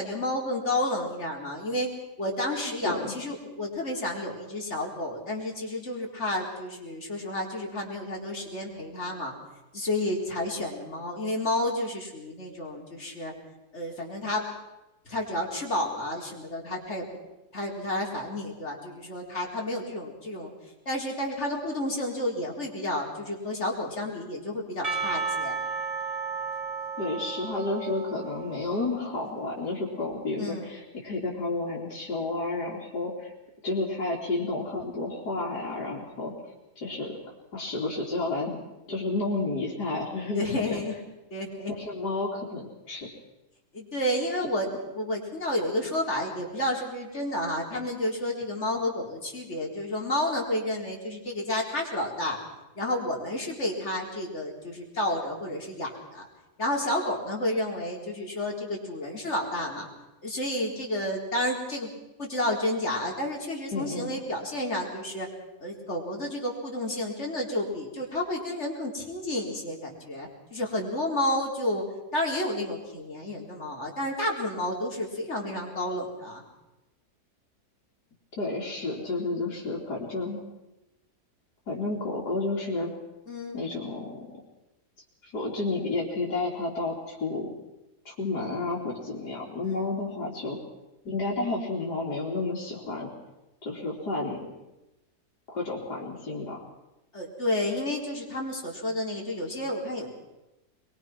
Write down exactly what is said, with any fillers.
感觉猫更高冷一点吗？因为我当时养，其实我特别想有一只小狗，但是其实就是怕，就是说实话，就是怕没有太多时间陪它嘛，所以才选的猫。因为猫就是属于那种，就是呃，反正它它只要吃饱了什么的，它它也不它也不太来烦你，对吧？就是说它它没有这种这种，但是但是它的互动性就也会比较，就是和小狗相比，也就会比较差一些。对，实话就是可能没有那么好玩的时候，比如说嗯你可以跟他玩球啊，然后就是他也听懂很多话呀，然后就是他时不时就要来就是弄你一下，或者怎么样。对但是对。猫可能不是，对，因为我我我听到有一个说法，也不知道是不是真的哈，他们就说这个猫和狗的区别，就是说猫呢会认为就是这个家它是老大，然后我们是被它这个就是罩着或者是养的，然后小狗呢会认为就是说这个主人是老大嘛，所以这个当然这个不知道真假啊，但是确实从行为嗯表现上就是呃狗狗的这个互动性真的就比就是它会跟人更亲近一些，感觉就是很多猫就当然也有那种挺粘人的猫啊，但是大部分猫都是非常非常高冷的。对，是，就是就是，反正反正狗狗就是那嗯种，说就你也可以带它到处出门啊，或者怎么样。那猫的话就应该大部分猫没有那么喜欢，就是换各种环境吧。呃，对，因为就是他们所说的那个，就有些我看有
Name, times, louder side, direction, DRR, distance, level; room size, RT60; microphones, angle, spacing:
voice 1, 0.0-1.9 2.2-9.3 9.7-13.3 13.7-14.5 15.1-17.1 17.5-20.5 20.9-25.6 30.4-30.7 40.3-40.9 41.3-41.7 43.7-52.4 52.8-56.3 56.6-59.9 60.2-61.9 62.2-65.3 65.6-71.8 72.1-76.4 83.3-83.6 89.6-89.7 97.1-100.1, left 1 dB, 45° left, -1 dB, 4.5 m, -31 dB
voice 2, 2.8-3.2 27.0-33.3 33.6-36.3 36.8-37.2 37.5-38.6 38.9-40.8 41.7-43.1 47.7-47.8 63.7-64.1 78.4-80.4 81.7-82.9 83.5-84.3 85.2-87.5 88.1-90.6 91.1-93.1 93.6-94.5 95.5-96.6, left 2 dB, 85° left, -4 dB, 3.9 m, -31 dB
Percussion / Church bell, 24.8-29.4, right 5 dB, 25° right, 1.5 m, -34 dB
24.0 x 22.0 x 6.1 m, 0.98 s
omnidirectional pair, 1.7 m